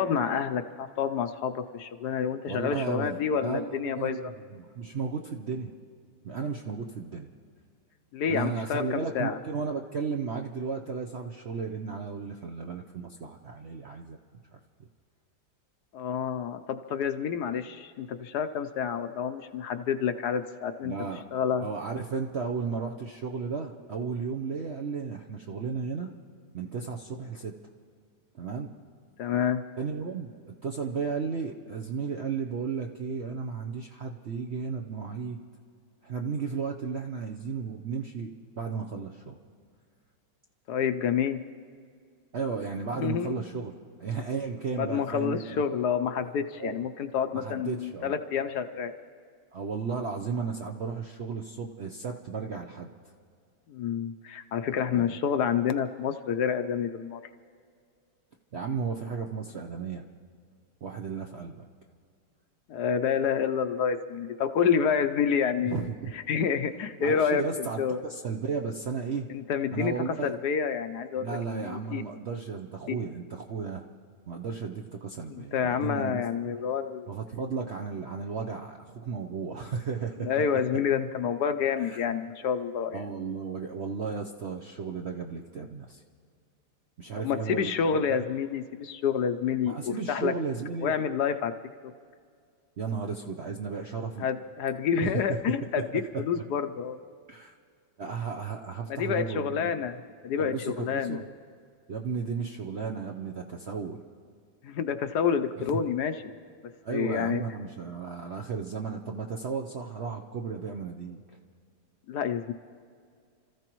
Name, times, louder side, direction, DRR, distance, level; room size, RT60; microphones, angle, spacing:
voice 1, 0.0-4.3 8.1-9.4 15.9-20.9 21.3-21.7 29.2-29.6 40.7-41.4 43.0-43.4 44.8-49.0 53.7-57.2 62.7-68.0 69.3-72.0 75.3-77.1 80.2-83.0 87.2-90.3 90.8-91.5 94.2-97.0 98.9-100.0 100.2-101.2 104.6-106.3 106.9-107.4 112.1-112.5, left 7 dB, 70° left, 9 dB, 1.1 m, -28 dB
voice 2, 2.5-5.7 6.2-7.3 8.3-14.2 14.5-14.6 20.8-21.2 21.6-26.1 26.5-27.5 28.4-28.7 29.8-35.4 36.0-38.3 38.6-39.4 42.3-43.7 44.0-45.6 46.5-46.8 47.3-48.1 49.5-52.9 54.9-55.2 58.5-60.0 60.8-61.7 65.6-66.1 67.0-69.3 69.7-70.4 71.2-73.8 74.3-76.6 77.1-80.3 81.8-82.0 82.9-86.0 87.0-88.2 89.7-91.0 92.8-94.2 95.0-95.2 95.8-95.9 96.3-96.4 97.3-97.5 98.0-99.7 100.4-101.3 101.9-104.0 105.6-105.7 106.8-111.2, right 5 dB, 60° right, 2 dB, 0.7 m, -34 dB
30.0 x 14.5 x 3.1 m, 2.2 s
omnidirectional pair, 2.0 m